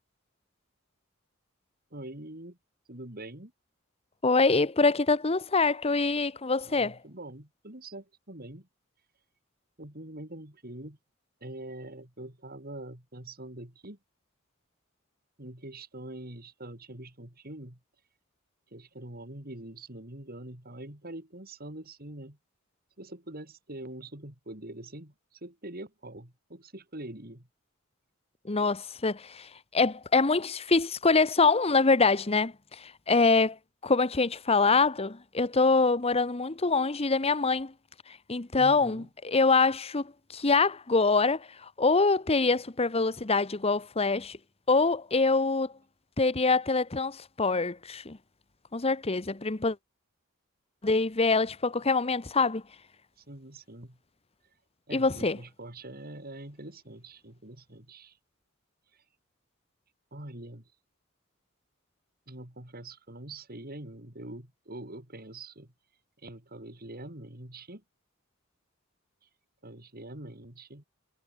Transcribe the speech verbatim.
Oi, tudo bem? Oi, por aqui tá tudo certo. E com você? Muito bom. Tudo certo também. Tá tudo bem tranquilo. É, eu tava pensando aqui em questões. tá, Eu tinha visto um filme, que acho que era um Homem Invisível, se não me engano, e tal. Aí me parei pensando assim, né? Se você pudesse ter um superpoder assim, você teria qual? Qual que você escolheria? Nossa, é, é muito difícil escolher só um, na verdade, né? É, como eu tinha te falado, eu tô morando muito longe da minha mãe. Então, Uhum. eu acho que agora, ou eu teria super velocidade igual o Flash, ou eu teria teletransporte. Com certeza, pra eu poder ver ela, tipo, a qualquer momento, sabe? Sim, sim. E É, você? teletransporte é, é interessante, é interessante. Olha. Eu confesso que eu não sei ainda. Eu, eu, eu penso em talvez ler a mente, talvez ler a mente.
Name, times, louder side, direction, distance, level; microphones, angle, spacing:
voice 1, 1.9-2.6 2.9-3.5 6.6-8.7 9.8-11.0 11.4-14.0 15.4-17.8 18.7-22.4 23.0-27.5 38.6-39.1 53.2-54.0 54.4-54.5 54.9-58.2 58.9-59.0 60.1-60.7 62.3-65.7 66.2-67.8 69.2-69.3 69.6-70.8, right 1 dB, 45° right, 4.1 m, -44 dB
voice 2, 4.2-7.0 28.4-33.6 33.8-37.7 38.3-44.4 44.7-45.7 46.2-48.2 48.7-49.8 50.8-52.6 54.9-55.4, left 3 dB, 30° left, 1.0 m, -25 dB
head